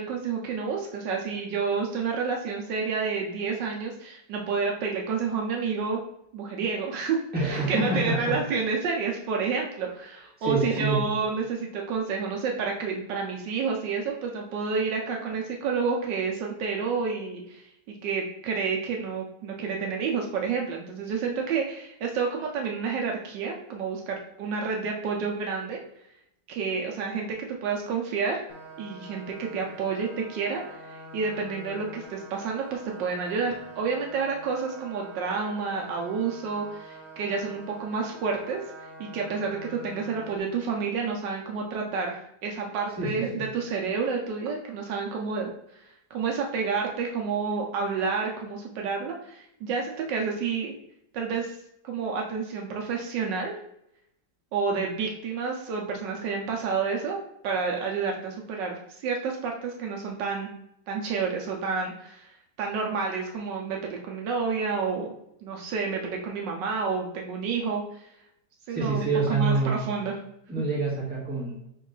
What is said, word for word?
el consejo que uno busca. O sea, si yo estoy en una relación seria de diez años, no podría pedirle consejo a mi amigo mujeriego que no tiene relaciones serias, por ejemplo. O sí, si sí. yo necesito consejo, no sé, para, que, para mis hijos y eso, pues no puedo ir acá con el psicólogo que es soltero y, y que cree que no, no quiere tener hijos, por ejemplo. Entonces yo siento que es todo como también una jerarquía, como buscar una red de apoyo grande, que, o sea, gente que tú puedas confiar y gente que te apoye y te quiera, y dependiendo de lo que estés pasando, pues te pueden ayudar. Obviamente habrá cosas como trauma, abuso, que ya son un poco más fuertes y que a pesar de que tú tengas el apoyo de tu familia, no saben cómo tratar esa parte sí, sí, sí. de tu cerebro, de tu vida, que no saben cómo, cómo desapegarte, cómo hablar, cómo superarla. Ya siento que es así, tal vez como atención profesional o de víctimas o de personas que hayan pasado eso, para ayudarte a superar ciertas partes que no son tan, tan chéveres o tan, tan normales, como me peleé con mi novia o no sé, me peleé con mi mamá o tengo un hijo, sino sí, sí, sí, un poco o sea, más no, profundo. No llegas acá con,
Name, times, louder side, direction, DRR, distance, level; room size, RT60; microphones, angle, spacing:
voice 1, 0.0-6.0 6.3-25.8 26.5-28.4 28.8-38.6 39.0-45.5 46.1-50.7 51.1-51.6 51.8-53.6 54.5-60.5 60.9-65.1 65.4-68.0 68.7-70.2, right 5 dB, 75° right, 0 dB, 1.3 m, -29 dB
voice 2, 7.3-8.3 10.4-11.0 43.0-43.1 43.3-43.4 68.7-69.8 70.5-71.6, right 3 dB, 5° right, -6 dB, 1.4 m, -26 dB
sound 1, 28.5-40.4, right 2 dB, 40° left, 1.0 m, -45 dB
4.6 x 3.1 x 3.7 m, 0.77 s
omnidirectional pair, 2.0 m